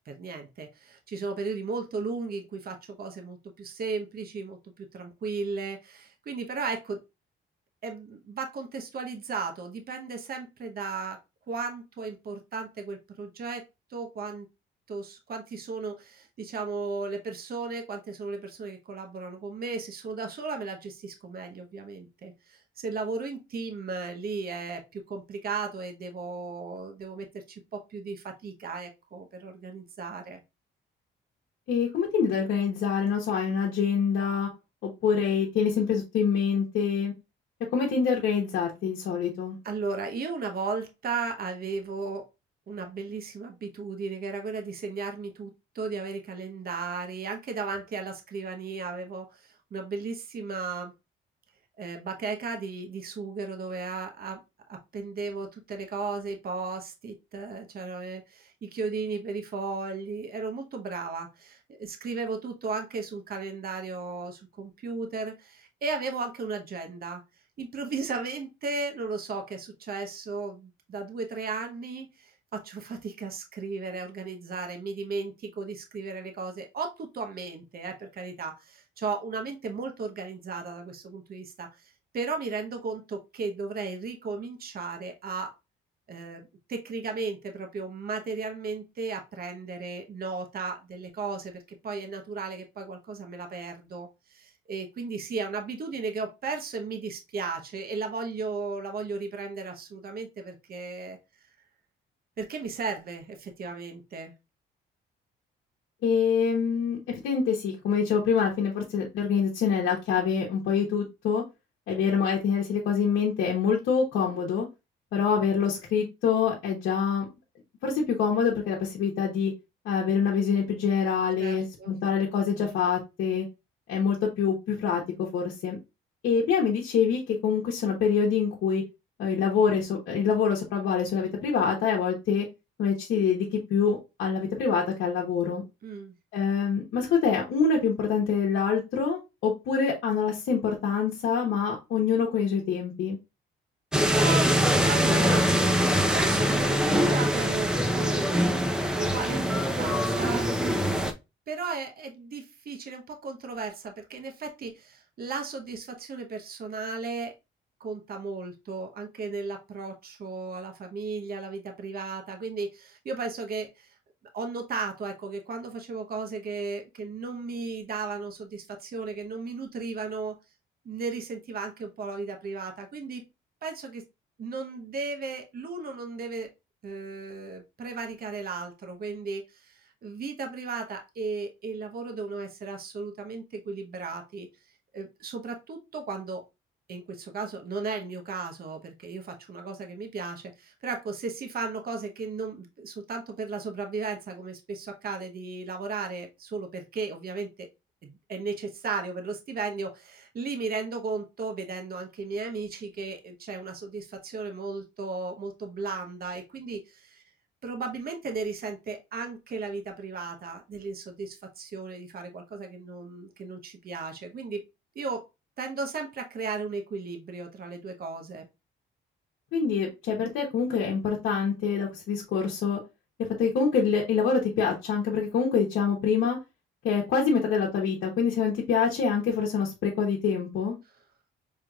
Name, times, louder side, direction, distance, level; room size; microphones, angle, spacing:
voice 1, 0.1-7.0 7.8-11.2 11.5-14.5 14.9-30.4 39.6-42.3 42.7-50.9 51.8-54.4 54.7-67.2 67.6-85.5 86.1-101.2 102.4-104.3 121.4-121.9 135.8-136.1 143.9-151.0 151.5-157.3 157.8-163.9 164.3-170.4 170.8-173.2 173.6-174.0 174.4-176.5 176.8-184.5 184.9-186.4 186.9-197.7 198.0-207.2 207.6-214.6 214.9-215.2 215.6-218.5, right 4 dB, 50° right, 0.9 m, -35 dB
voice 2, 31.7-34.5 34.8-37.1 37.7-39.6 106.0-111.4 111.9-114.7 115.1-117.3 117.8-119.5 119.8-123.5 123.9-125.8 126.2-128.8 129.2-132.5 132.8-135.6 136.3-143.2 219.5-222.8 223.2-226.4 226.8-230.8, left 6 dB, 85° left, 1.1 m, -26 dB
sound 1, 143.9-151.1, equal, 5° right, 0.6 m, -24 dB
4.5 x 3.4 x 2.3 m
cardioid pair, 90°, 20 cm